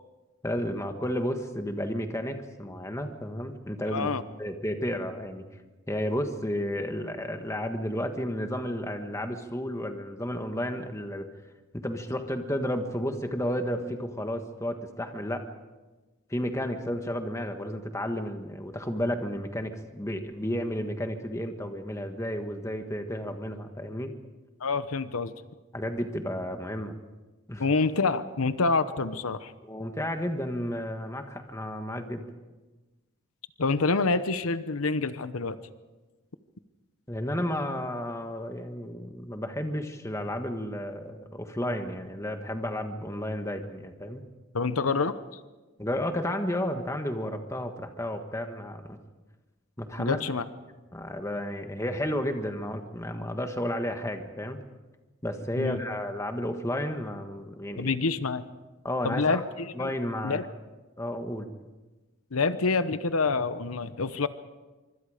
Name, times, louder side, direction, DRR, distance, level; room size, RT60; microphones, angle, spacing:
voice 1, 0.4-4.1 4.4-5.5 5.9-11.3 11.7-15.4 16.3-24.1 25.7-27.0 27.5-27.7 29.6-32.2 37.1-44.2 45.8-49.0 49.8-50.2 50.9-54.6 55.2-57.9 58.8-59.4 59.7-60.5 61.0-61.5, equal, 15° left, 6 dB, 1.5 m, -32 dB
voice 2, 3.9-4.2 24.6-25.3 27.6-29.5 33.6-35.6 44.5-45.2 50.0-50.4 55.6-55.8 57.8-58.4 59.0-59.9 60.2-60.4 62.3-64.3, left 4 dB, 85° left, 12 dB, 0.9 m, -27 dB
25.5 x 24.5 x 5.1 m, 1.2 s
head